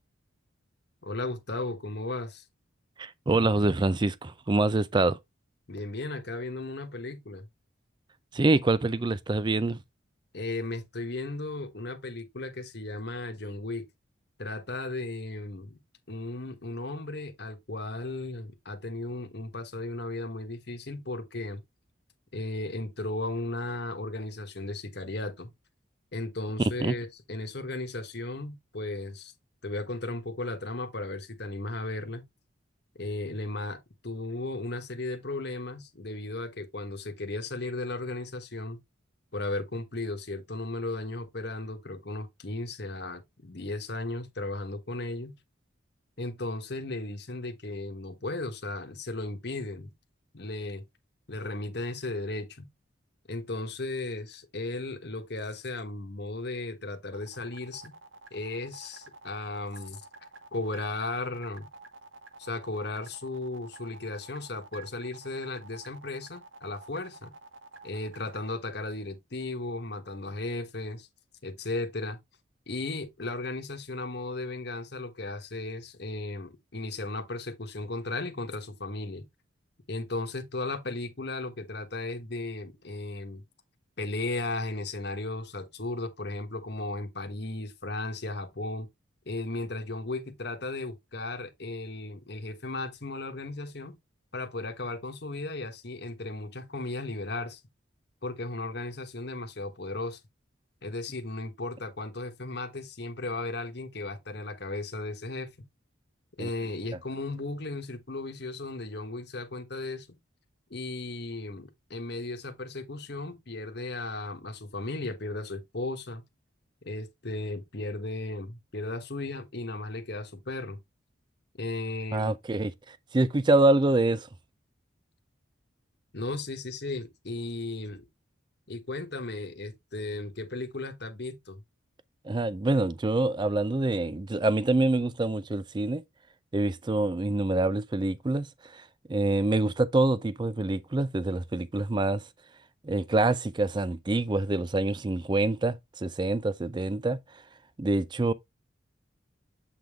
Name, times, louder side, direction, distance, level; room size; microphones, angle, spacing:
voice 1, 1.0-2.4 5.7-7.5 10.3-13.9 14.4-15.8 16.1-21.6 22.3-25.5 26.1-29.3 29.6-32.3 32.9-38.8 39.3-45.4 46.2-49.9 50.3-50.8 51.3-52.7 53.3-57.9 58.3-60.0 60.5-61.7 62.4-67.3 67.8-71.1 71.4-72.2 72.7-79.3 79.9-83.4 84.0-88.9 89.3-94.0 94.3-97.6 98.2-100.2 100.8-105.7 106.4-110.2 110.7-116.2 116.8-120.8 121.6-122.3 126.1-128.1 128.7-131.6, left 2 dB, 55° left, 1.2 m, -35 dB
voice 2, 3.0-5.2 8.3-9.8 26.6-26.9 106.4-106.5 122.1-124.3 132.2-136.0 136.5-142.2 142.8-147.2 147.8-148.3, right 2 dB, 20° right, 0.4 m, -26 dB
sound 1, 57.1-68.5, right 3 dB, 75° right, 0.7 m, -49 dB
7.7 x 3.6 x 3.5 m
head